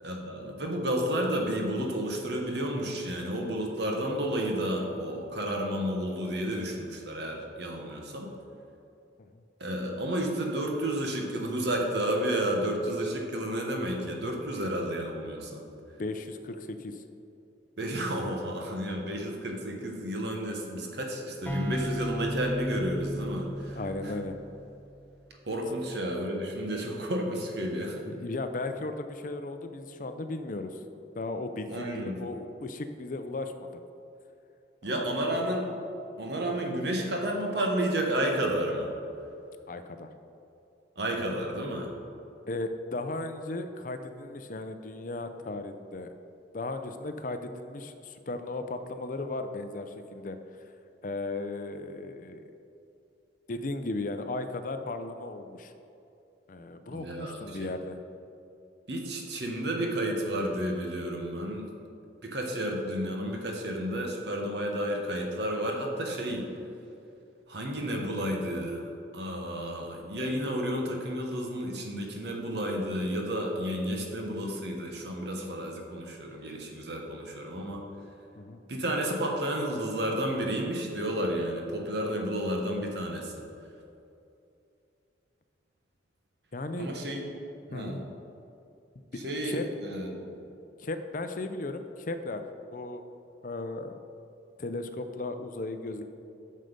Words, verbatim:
Eee, ve bu gazlar da bir bulut oluşturabiliyormuş. Yani o bulutlardan dolayı da o kararma mı oldu diye de düşünmüşler eğer yanılmıyorsam. Hı hı. Eee, ama işte dört yüz ışık yılı uzakta abi ya. dört yüz ışık yılı ne demek ya? dört yüz herhâlde yanılmıyorsam. beş yüz kırk sekiz. Beş ya beş yüz kırk sekiz yıl öncesi. Biz kaç işte bin beş yüz yılındaki hâlini görüyoruz değil mi? Aynen öyle. Korkunç ya. Öyle düşününce çok korkunç geliyor. Ya belki orada bir şeyler oldu, biz şu anda bilmiyoruz. Daha o bilgi, o ışık bize ulaşmadı. Ya ona rağmen, ona rağmen güneş kadar mı parlayacak, ay kadar mı? Ay kadar. Ay kadar değil mi? Ee, daha önce kaydedilmiş, yani dünya tarihinde daha öncesinde kaydedilmiş süpernova patlamaları var benzer şekilde. Ee, dediğin gibi yani ay kadar parlama olmuş. Ee, bunu Ya okumuştum bir şey, yerde. bir Ç- Çin'de bir kayıt var diye biliyorum ben. Birkaç yer, dünyanın birkaç yerinde süpernovaya dair kayıtlar var. Hatta şey, hangi nebulaydı? Aa, ya yine Orion takım yıldızının içindeki nebulaydı ya da Yengeç nebulasıydı. Şu an biraz farazi konuşuyorum, gelişigüzel konuşuyorum ama Hı hı. bir tanesi patlayan yıldızlardan biriymiş diyorlar yani. Popüler nebulalardan bir tanesi. Ama Yani şey, hı hı. ha, Bir, şey, Kep, e, Kep, ben şeyi biliyorum. Kepler, bu e, teleskopla uzayı gözlemleyen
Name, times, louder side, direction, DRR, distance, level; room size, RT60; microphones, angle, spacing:
voice 1, 0.0-8.3 9.6-15.7 17.8-24.1 25.5-28.0 31.7-32.2 34.8-35.7 36.2-38.9 41.0-41.9 56.9-57.7 58.9-61.7 62.2-66.5 67.5-77.8 78.7-83.5 86.8-87.2 87.7-88.0 89.2-90.4, right 1 dB, 60° right, 1 dB, 1.2 m, -31 dB
voice 2, 16.0-17.0 23.7-24.4 28.0-30.8 31.1-33.5 34.8-35.1 39.7-40.1 42.5-46.1 46.5-50.4 51.0-52.4 53.5-55.7 56.5-58.0 78.4-78.6 86.5-87.0 87.7-88.0 89.1-89.6 90.8-92.4 92.7-93.0 93.4-94.0 94.6-96.0, left 2 dB, 45° left, 8 dB, 0.5 m, -36 dB
sound 1, 21.5-25.1, equal, 10° left, 0.8 m, -35 dB
7.7 x 6.6 x 5.2 m, 2.7 s
head